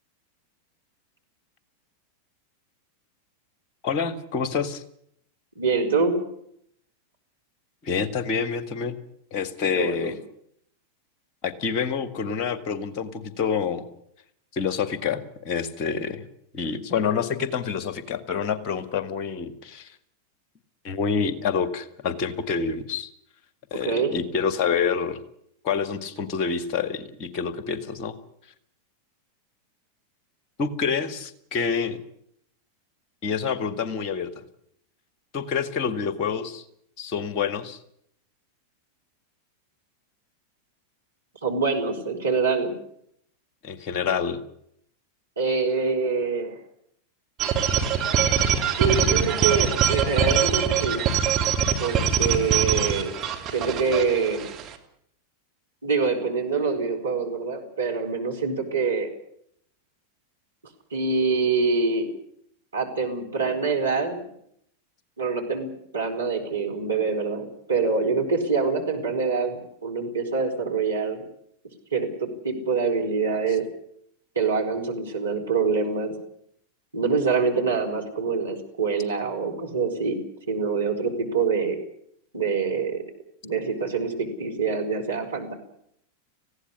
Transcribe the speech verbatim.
Hola, ¿cómo estás? Bien, ¿y tú? Bien, también, bien, también. Qué bueno. Este, aquí vengo con una pregunta un poquito filosófica. Este, y bueno, no sé qué tan filosófica, pero una pregunta muy, muy ad hoc al tiempo que vivimos. Ok, Eh, y quiero saber cuáles son tus puntos de vista y, y qué es lo que piensas, ¿no? ¿Tú crees que, y es una pregunta muy abierta, ¿tú crees que los videojuegos son buenos? son buenos en general. En general, Eh, sí, yo creo que, que en general algunos sí, porque siento que, digo, dependiendo de los videojuegos, ¿verdad? Pero al menos siento que si a temprana edad, bueno, no temprana de que un bebé, ¿verdad? Pero yo creo que si a una temprana edad uno empieza a desarrollar cierto tipo de habilidades que lo hagan solucionar problemas, no necesariamente nada más como en la escuela o cosas así, sino de otro tipo de, de, de situaciones ficticias, ya sea fanta-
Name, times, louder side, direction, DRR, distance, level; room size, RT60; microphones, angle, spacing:
voice 1, 3.8-4.8 7.8-9.0 9.3-10.2 11.4-13.9 14.5-16.2 16.5-20.0 20.8-23.1 23.7-25.2 25.6-28.2 30.6-32.0 33.2-34.3 35.3-36.6 37.0-37.8 43.6-44.4, left 6 dB, 40° left, 12 dB, 1.9 m, -27 dB
voice 2, 5.6-6.1 9.8-10.2 23.8-24.1 41.4-42.7 45.4-46.6 48.8-51.1 51.8-53.1 53.5-54.5 55.8-59.1 60.9-62.1 62.7-64.2 65.2-71.2 71.9-73.6 74.4-76.1 76.9-80.2 80.5-81.8 82.3-83.0 83.4-85.5, right 4 dB, 75° right, 1 dB, 4.3 m, -25 dB
sound 1, 47.4-54.7, right 7 dB, 25° right, 3.0 m, -23 dB
19.5 x 16.0 x 9.9 m, 0.72 s
figure-of-eight pair, 90°, 0 cm